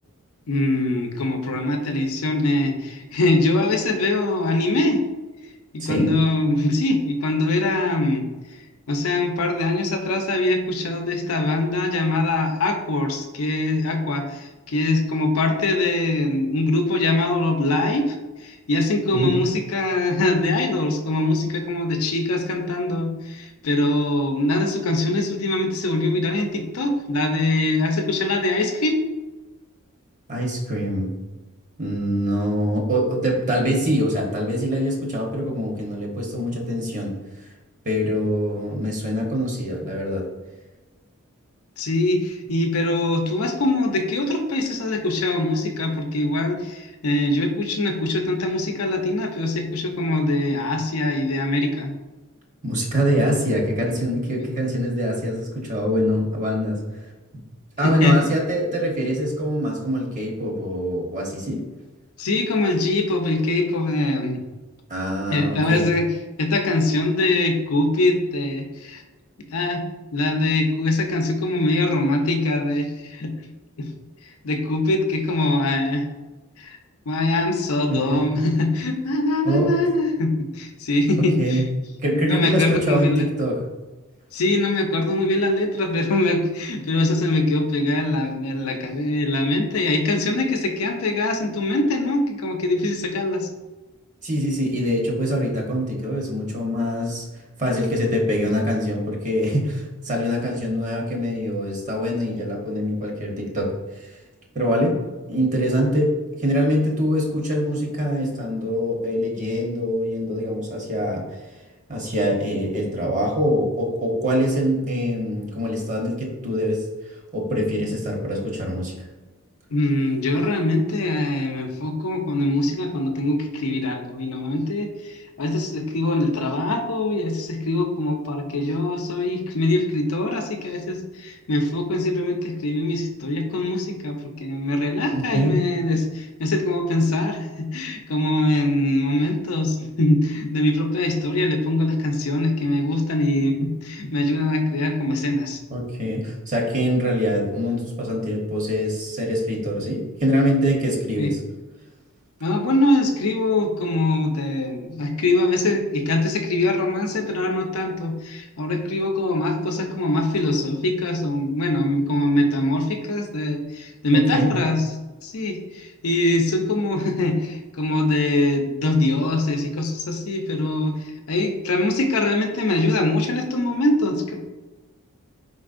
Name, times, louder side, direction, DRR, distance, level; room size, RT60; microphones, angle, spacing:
voice 1, 0.5-5.0 5.7-8.2 8.9-18.2 18.4-29.0 41.8-51.9 57.8-58.3 62.2-64.4 65.3-66.1 66.4-69.0 69.5-69.9 70.1-73.3 73.8-73.9 74.4-76.1 76.6-76.8 77.1-81.6 82.1-83.3 84.3-93.5 119.7-145.6 151.2-151.3 152.4-164.9 165.2-174.4, left 2 dB, 80° left, 4 dB, 0.6 m, -23 dB
voice 2, 5.8-6.1 19.1-19.3 30.3-31.1 31.8-37.1 37.8-40.3 52.6-56.8 57.8-61.6 64.9-65.8 77.9-78.3 79.4-79.7 81.2-81.7 82.0-83.6 94.2-97.3 97.6-103.7 104.0-104.1 104.5-105.0 105.3-111.2 111.9-116.8 117.3-118.9 135.1-135.6 145.7-151.4 164.1-164.5, equal, 35° right, 0 dB, 0.9 m, -24 dB
4.4 x 4.0 x 2.5 m, 1.2 s
head